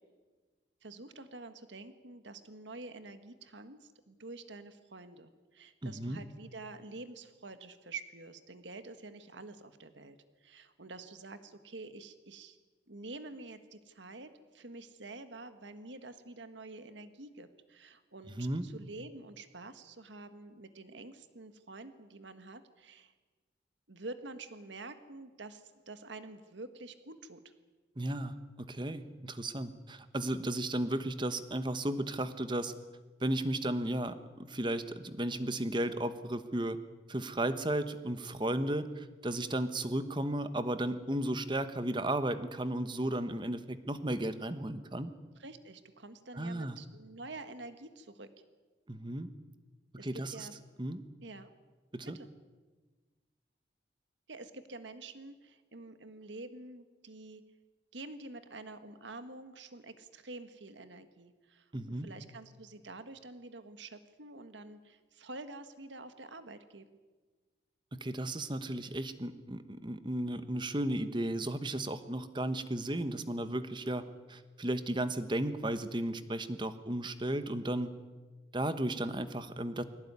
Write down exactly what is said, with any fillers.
Versuch doch daran zu denken, dass du neue Energie tankst durch deine Freunde, dass du Mhm. halt wieder Lebensfreude verspürst, denn Geld ist ja nicht alles auf der Welt. Und dass du sagst: „Okay, ich ich nehme mir jetzt die Zeit für mich selber, weil mir das wieder neue Energie gibt.“ Und Mhm. zu leben und Spaß zu haben mit den engsten Freunden, die man hat, wird man schon merken, dass das einem wirklich gut tut. Ja, okay, interessant. Also, dass ich dann wirklich das einfach so betrachte, dass, wenn ich mich dann, ja, vielleicht also, wenn ich ein bisschen Geld opfere für für Freizeit und Freunde, dass ich dann zurückkomme, aber dann umso stärker wieder arbeiten kann und so dann im Endeffekt noch mehr Geld reinholen kann? Richtig, du kommst dann ja Ah, mit neuer Energie zurück. mhm. Es Okay, gibt das ja ist mhm, ja, bitte? bitte. Ja, es gibt ja Menschen im im Leben, die geben dir mit einer Umarmung schon extrem viel Energie. Und Mhm. vielleicht kannst du sie dadurch dann wiederum schöpfen und dann Vollgas wieder auf der Arbeit geben. Okay, das ist natürlich echt 'n 'n 'ne 'ne schöne Idee. So habe ich das auch noch gar nicht gesehen, dass man da wirklich, ja, vielleicht die ganze Denkweise dementsprechend auch umstellt und dann dadurch dann einfach, ähm, da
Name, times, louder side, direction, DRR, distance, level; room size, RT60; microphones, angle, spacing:
voice 1, 0.8-12.6 12.9-23.1 23.9-27.4 45.4-48.3 49.9-50.6 51.2-51.5 52.1-52.3 54.3-57.4 57.9-66.9, right 2 dB, 80° right, 10 dB, 1.6 m, -48 dB
voice 2, 5.8-6.2 18.4-18.7 28.0-32.7 33.2-36.8 37.1-45.1 46.3-46.8 48.9-49.3 50.0-50.5 50.8-51.0 51.9-52.2 61.7-62.1 67.9-78.0 78.5-79.8, right 1 dB, 25° right, 11 dB, 1.2 m, -34 dB
22.0 x 18.0 x 9.6 m, 1.3 s
head